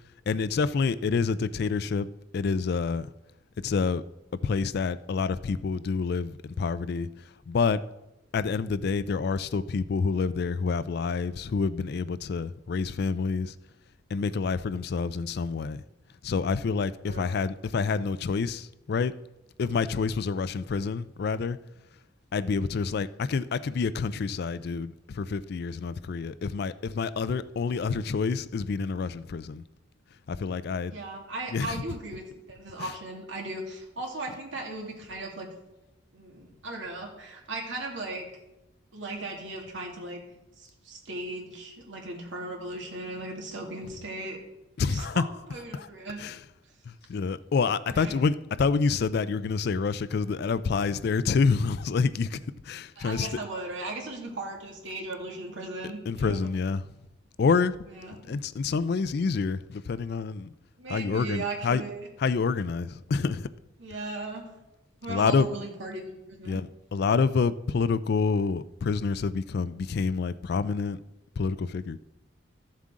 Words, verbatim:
And it's definitely, it is a dictatorship. It is a, it's a, a place that a lot of people do live in poverty. But at the end of the day, there are still people who live there who have lives, who have been able to raise families and make a life for themselves in some way. So I feel like if I had, if I had no choice, right? If my choice was a Russian prison, rather, I'd be able to just like, I could, I could be a countryside dude for fifty years in North Korea. If my, if my other, only other choice is being in a Russian prison. I feel like I... Yeah, I, yeah. I do agree with this option. I do. Also, I think that it would be kind of like, I don't know. I kind of like, like the idea of trying to like stage like an internal revolution, like a dystopian state. Yeah. Well, I, I thought when I thought when you said that you were gonna say Russia because that applies there too. I was like, you could try I to. I guess I would, right? I guess it would just be harder to stage a revolution in prison. In prison, yeah. Or yeah. it's in some ways easier depending on Maybe, how you organ how how you organize. Yeah. We're a lot of really party yeah. A lot of uh, political prisoners have become became like prominent political figures.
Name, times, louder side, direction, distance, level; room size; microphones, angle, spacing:
voice 1, 0.3-3.1 3.6-4.0 4.4-7.1 7.5-7.8 8.3-13.5 14.1-15.8 16.2-19.1 19.6-21.6 22.3-29.6 30.3-30.9 31.5-31.8 32.8-32.9 44.8-45.3 45.7-45.9 46.2-46.4 46.9-53.3 56.1-56.9 57.4-57.9 58.1-60.5 60.9-61.8 62.2-63.5 65.1-65.5 66.5-71.0 71.4-72.0, left 5 dB, 55° left, 0.3 m, -28 dB
voice 2, 30.9-35.5 36.1-38.3 38.9-40.2 40.6-44.4 44.8-45.2 45.5-46.2 47.9-48.1 53.0-56.4 57.9-58.4 60.8-62.1 63.8-64.4 65.0-66.0 66.3-66.6, right 2 dB, 75° right, 2.3 m, -37 dB
14.0 x 7.5 x 3.7 m
head